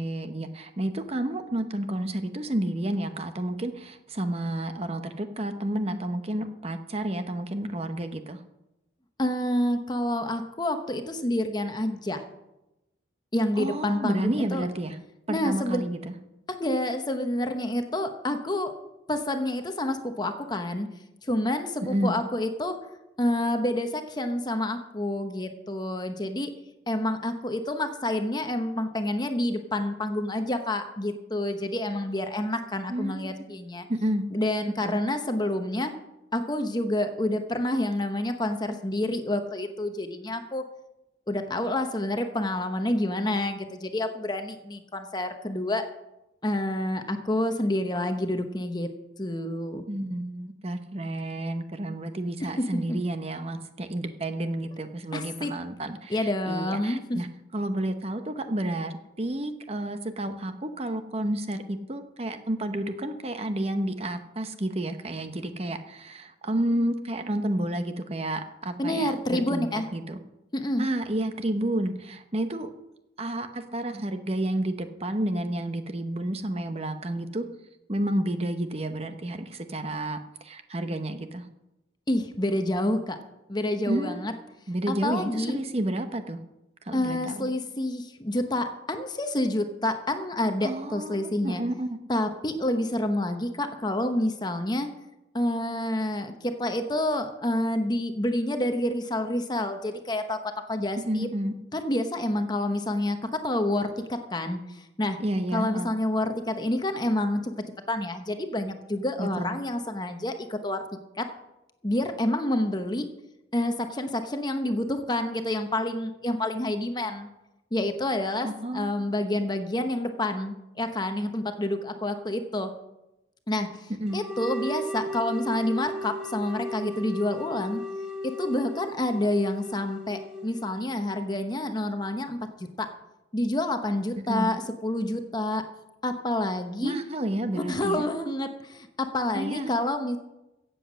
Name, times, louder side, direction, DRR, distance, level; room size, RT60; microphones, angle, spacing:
voice 1, 0.0-8.4 13.6-15.0 15.3-16.1 21.8-22.2 32.9-33.6 33.9-34.3 34.8-35.0 49.9-57.3 57.5-70.2 70.8-72.7 73.2-77.4 77.9-81.5 83.9-84.3 84.7-86.4 86.8-87.5 90.6-92.0 101.0-101.6 105.2-105.9 109.2-109.5 118.4-119.2 124.0-124.2 134.2-134.5 136.8-138.0 139.3-139.7, right 1 dB, 35° right, 8 dB, 0.9 m, -30 dB
voice 2, 9.2-12.2 13.3-14.7 15.3-15.8 16.6-18.7 19.1-20.9 21.2-22.8 23.2-26.5 26.9-33.9 34.3-35.9 36.3-40.6 41.3-45.8 46.4-48.9 49.2-49.8 52.7-53.0 55.1-55.5 56.1-57.2 68.8-69.8 70.5-70.8 82.1-83.2 83.5-84.3 84.9-85.6 86.9-91.6 92.1-94.9 95.3-101.3 101.7-105.2 105.5-107.5 107.9-110.8 111.2-111.3 111.8-113.1 113.5-117.3 117.7-122.7 123.5-127.8 128.2-132.9 133.3-135.6 136.0-136.9 137.5-140.2, left 1 dB, 20° left, 7 dB, 1.0 m, -28 dB
sound 1, 124.1-130.8, equal, 5° right, 1.8 m, -36 dB
15.5 x 8.0 x 6.2 m, 0.94 s
head